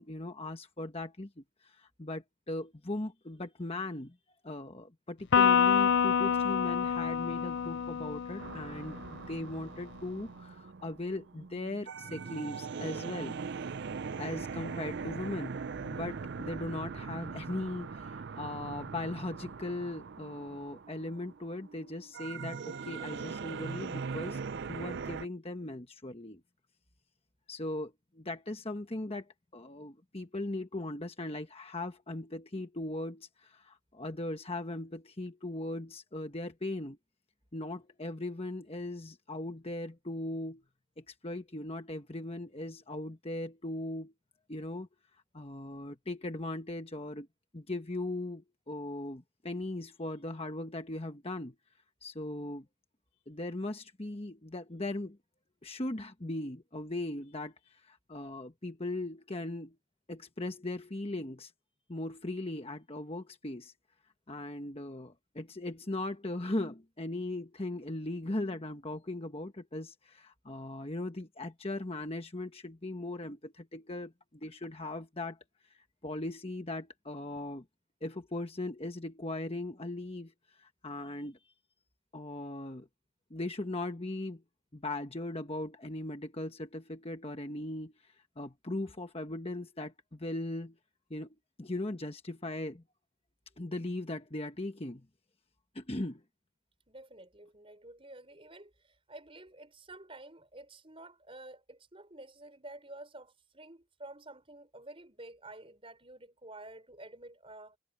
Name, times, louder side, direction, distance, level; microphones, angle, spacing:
voice 1, 0.0-4.1 4.4-13.4 14.2-15.5 15.8-24.4 24.7-26.4 27.5-29.3 29.5-37.0 37.5-40.6 41.0-44.1 44.5-44.9 45.3-47.3 47.5-51.5 52.0-52.6 53.3-55.2 55.6-59.8 60.1-61.5 61.9-63.7 64.3-74.1 74.4-75.4 75.7-77.6 78.0-80.3 80.6-81.5 82.1-82.9 83.3-84.4 84.7-87.9 88.4-90.8 91.1-91.3 91.6-92.8 93.6-95.0 95.7-96.2, left 2 dB, 25° left, 1.2 m, -39 dB
Electric guitar, 5.3-8.9, left 7 dB, 55° left, 0.4 m, -27 dB
sound 1, 8.4-25.3, right 5 dB, 50° right, 0.5 m, -41 dB
voice 2, 96.9-107.8, right 2 dB, 25° right, 5.5 m, -50 dB
head